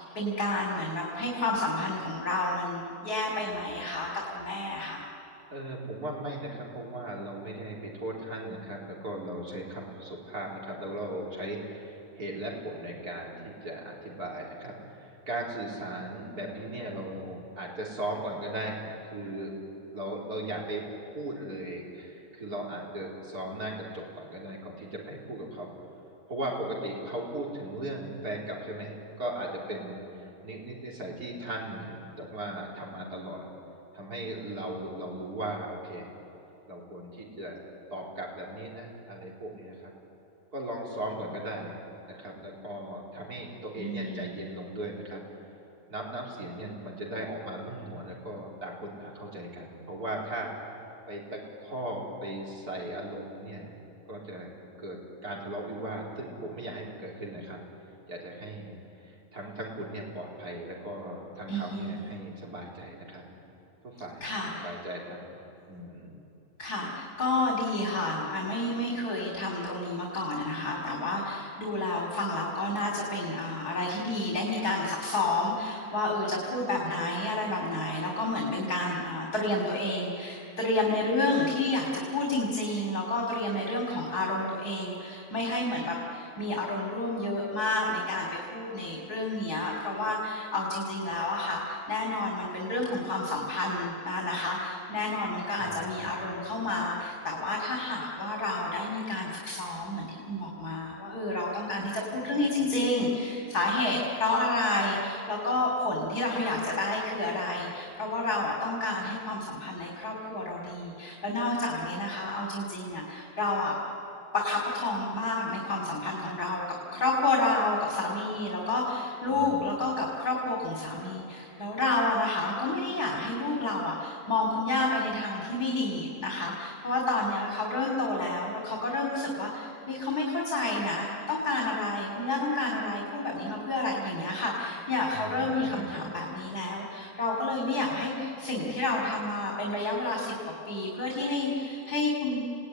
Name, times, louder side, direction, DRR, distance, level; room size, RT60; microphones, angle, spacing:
voice 1, 0.0-5.0 43.8-44.4 61.5-62.0 64.2-64.7 66.6-113.7 114.3-116.6 116.9-142.4, left 2 dB, 80° left, -2 dB, 3.5 m, -30 dB
voice 2, 5.5-19.5 19.9-25.7 26.3-33.5 33.9-36.1 36.7-37.6 37.9-39.9 40.5-41.8 42.1-45.2 45.9-50.5 51.1-53.7 54.1-54.5 54.8-57.6 58.1-63.2 63.8-64.2 64.5-65.3 65.7-66.1 95.6-96.3 119.3-119.7 135.1-136.0, right 1 dB, 80° right, -2 dB, 4.7 m, -38 dB
29.5 x 18.0 x 9.8 m, 2.9 s
omnidirectional pair, 1.6 m